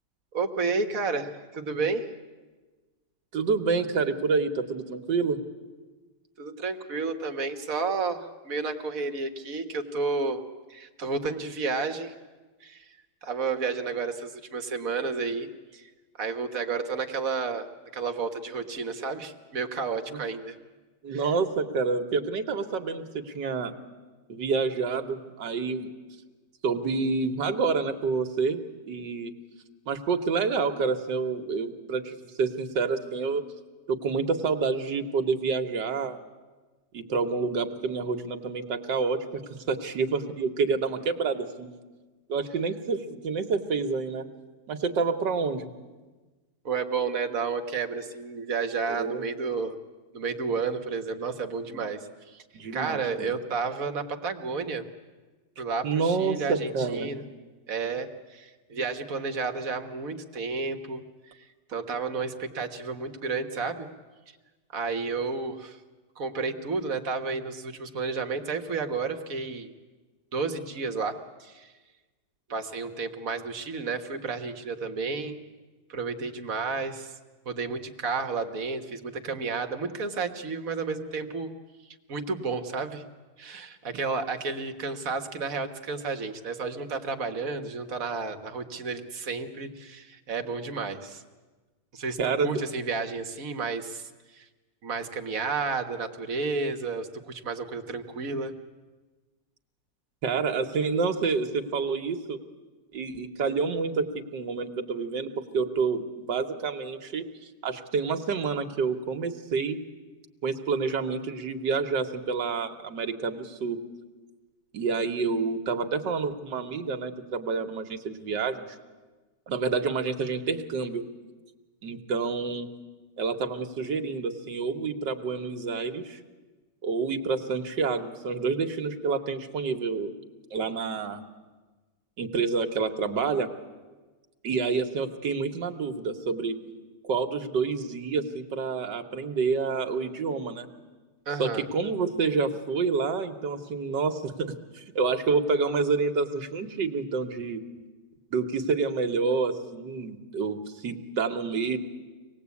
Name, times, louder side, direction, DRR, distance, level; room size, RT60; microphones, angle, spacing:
voice 1, 0.3-2.1 6.4-10.4 10.7-12.1 12.6-12.9 13.2-15.5 15.7-15.9 16.2-17.7 17.9-20.6 21.1-21.3 46.6-49.8 50.1-52.4 52.7-54.9 55.6-57.2 57.7-61.0 61.3-63.9 64.7-65.8 66.2-69.7 70.3-71.7 72.5-75.4 75.9-77.1 77.4-81.5 82.1-83.0 83.4-91.2 91.9-94.4 94.8-98.5 141.3-141.7, right 4 dB, 55° right, 6 dB, 1.7 m, -31 dB
voice 2, 3.3-5.4 20.1-20.2 21.0-23.7 24.3-25.9 26.6-28.6 28.9-29.3 29.9-33.4 33.9-36.2 36.9-39.4 39.7-41.7 42.3-44.3 44.7-45.7 48.9-49.2 51.7-51.8 52.5-53.3 55.8-57.1 92.2-92.5 100.2-102.4 102.9-107.3 107.6-109.8 110.4-113.8 114.7-118.8 119.5-121.0 121.8-122.7 123.2-126.2 126.8-130.1 130.5-131.2 132.2-133.5 134.4-136.6 137.0-140.7 141.4-147.6 148.3-151.8, right 4 dB, 90° right, 6 dB, 1.9 m, -28 dB
25.0 x 18.5 x 8.4 m, 1.3 s
omnidirectional pair, 1.9 m